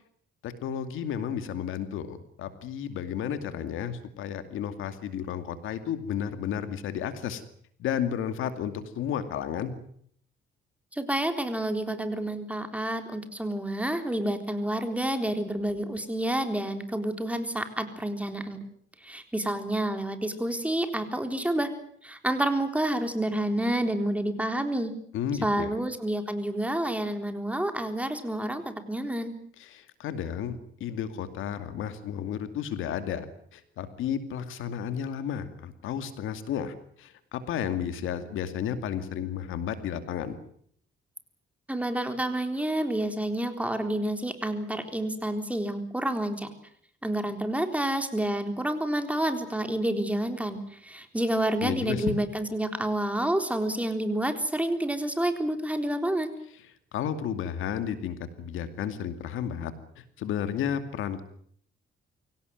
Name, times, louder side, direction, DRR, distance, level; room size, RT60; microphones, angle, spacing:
voice 1, 0.4-7.4 7.8-9.7 25.1-25.8 29.6-33.3 33.5-40.4 51.6-52.2 56.6-61.2, left 9 dB, 85° left, 10 dB, 2.4 m, -32 dB
voice 2, 10.9-18.6 19.0-21.7 22.0-24.9 25.4-29.3 41.7-46.5 47.0-56.3, right 1 dB, 5° right, 7 dB, 3.8 m, -29 dB
24.0 x 17.5 x 9.3 m, 0.65 s
cardioid pair, 90°, 20 cm